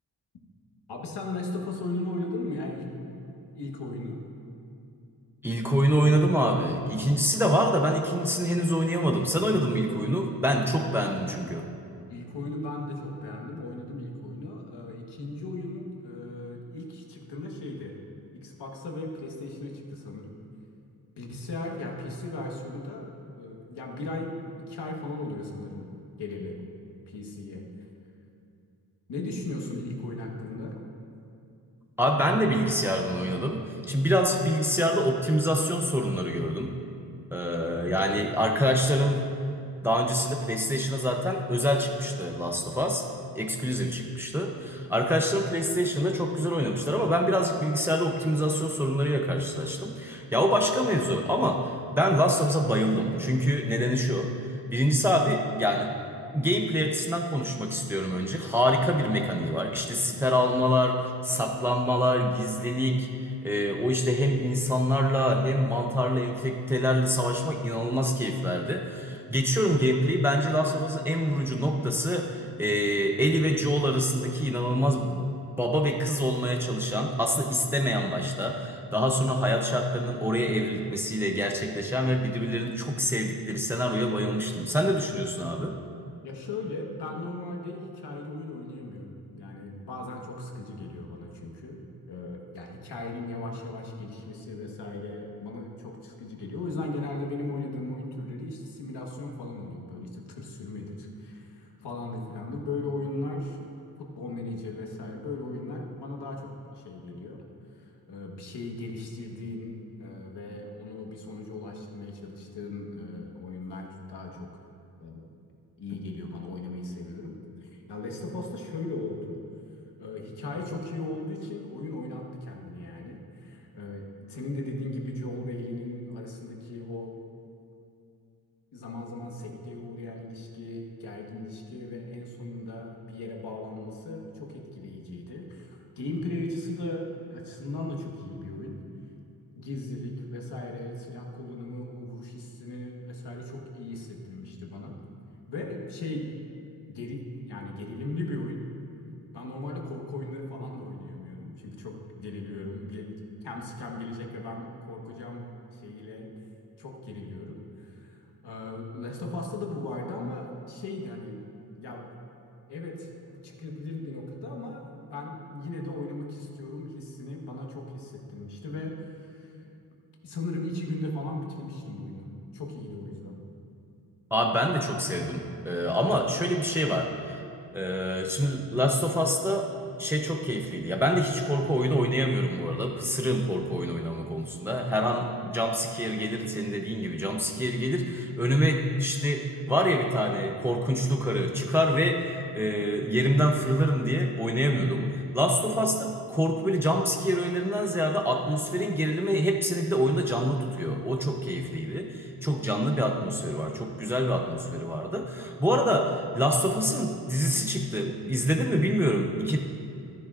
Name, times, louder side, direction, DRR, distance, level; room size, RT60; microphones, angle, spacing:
voice 1, 0.9-2.9 3.5-4.2 12.1-18.0 18.4-20.3 21.2-25.9 26.2-26.7 27.1-27.9 29.1-30.8 37.8-38.1 86.2-103.6 104.0-107.4 107.7-114.5 115.0-115.3 115.8-119.4 120.0-127.2 128.7-138.8 139.5-145.0 145.5-146.3 146.9-148.6 149.3-156.3 156.8-161.4 161.8-162.1 162.7-169.6 170.2-173.4, left 2 dB, 80° left, 1 dB, 1.4 m, -37 dB
voice 2, 5.4-11.7 32.0-36.7 37.3-39.3 39.8-43.0 43.4-54.3 54.7-55.9 56.3-75.3 75.6-85.8 174.3-177.4 177.7-179.7 180.0-209.6, equal, 5° right, 1 dB, 0.6 m, -26 dB
13.0 x 11.0 x 2.5 m, 2.5 s
wide cardioid pair, 120°, 40 cm